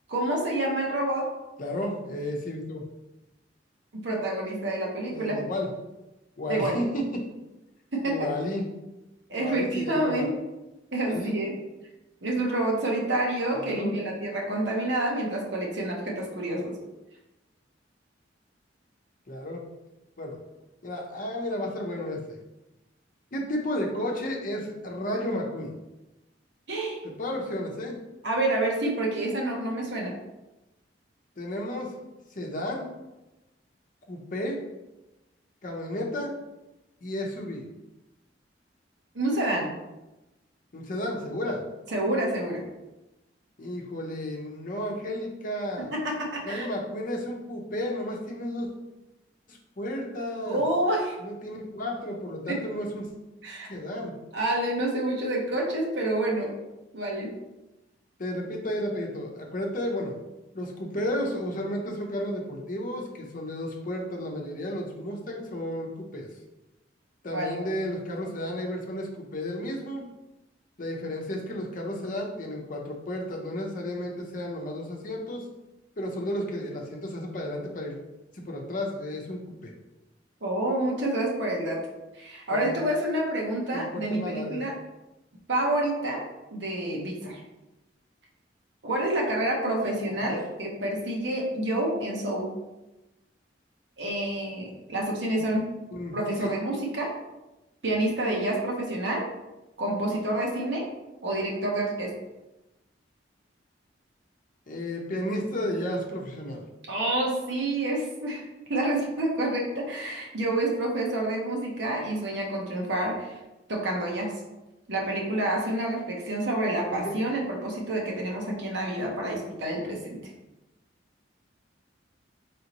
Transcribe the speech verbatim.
¿Cómo se llama el robot Claro, eh, sí, he visto. protagonista de la Eh, película? ¿cuál? De Wall-E. Wall-E. Wall-E. Wall-E sí lo Efectivamente, conozco. así es. Es un robot solitario que limpia la tierra contaminada mientras colecciona objetos curiosos. Claro. Bueno, mira, ah, mira, va a ser bueno este. ¿Qué tipo de coche es Rayo McQueen? Te puedo dar opciones, ¿eh? A ver, a ver, sí, porque esa no, no me suena. Tenemos sedán, coupé, camioneta y S U V. Un sedán. Un sedán, ¿segura? Segura, segura. Híjole, no, Angélica. Rayo McQueen es un coupé, nomás tiene dos puertas. ¡Oh! No tiene cuatro, por lo tanto no es un sedán. Ale, no sé mucho de coches, pero bueno, vale. Te repito ahí rapidito. Acuérdate, bueno, los coupés usualmente son carros deportivos que son de dos puertas. La mayoría de los Mustang son coupés. También Vale. de los carros sedán hay versiones coupé del mismo. La diferencia es que los carros sedán tienen cuatro puertas. No necesariamente sean nomás dos asientos, pero son de los que el asiento se hace para adelante para irse por atrás. Es un coupé. Oh, muchas gracias por el dato. Ahora te voy a hacer una pregunta de mi película favorita de Pixar. ¿Cuál es la carrera profesional que persigue Joe en Soul? Eh, las opciones son Mm, profesor de música, pianista de jazz profesional, compositor de cine o director de orquesta. eh, pianista de jazz profesional. Oh, sí, es la respuesta correcta. Joe es profesor de música y sueña con triunfar tocando jazz. La película hace una reflexión sobre la pasión, el propósito de que tenemos aquí en la vida para disfrutar el presente.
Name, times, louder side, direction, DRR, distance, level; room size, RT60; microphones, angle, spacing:
voice 1, 0.1-1.3 4.0-5.4 6.5-6.9 7.9-8.3 9.3-10.3 10.9-11.5 12.2-16.8 26.7-27.0 28.2-30.2 39.1-39.7 41.9-42.6 45.9-46.7 50.4-51.1 52.5-52.6 53.4-53.7 54.3-56.5 56.9-57.3 67.3-67.7 80.4-81.8 82.1-84.7 85.5-86.2 86.5-87.4 88.8-92.5 94.0-95.7 96.1-97.1 97.8-99.2 99.8-100.9 101.2-102.1 106.9-113.4 113.7-114.3 114.9-120.2, right 1 dB, 70° right, -2 dB, 1.0 m, -28 dB
voice 2, 1.6-2.8 5.1-5.7 6.4-7.3 8.0-8.7 9.3-10.3 11.1-11.4 13.5-13.9 19.3-19.6 20.2-20.4 20.8-22.4 23.3-25.8 27.0-28.0 31.4-31.9 32.4-32.9 34.1-34.6 35.6-36.3 37.0-37.7 40.7-41.6 43.6-45.9 46.4-48.7 49.5-50.6 51.2-53.1 53.7-54.1 58.2-60.1 60.5-66.3 67.2-70.0 70.8-75.4 76.0-77.9 78.3-79.7 82.5-82.7 83.7-84.6 90.1-90.4 95.9-96.5 104.7-106.7 117.0-117.1, left 1 dB, 50° left, -1 dB, 0.8 m, -32 dB
4.1 x 3.4 x 2.9 m, 1.0 s
head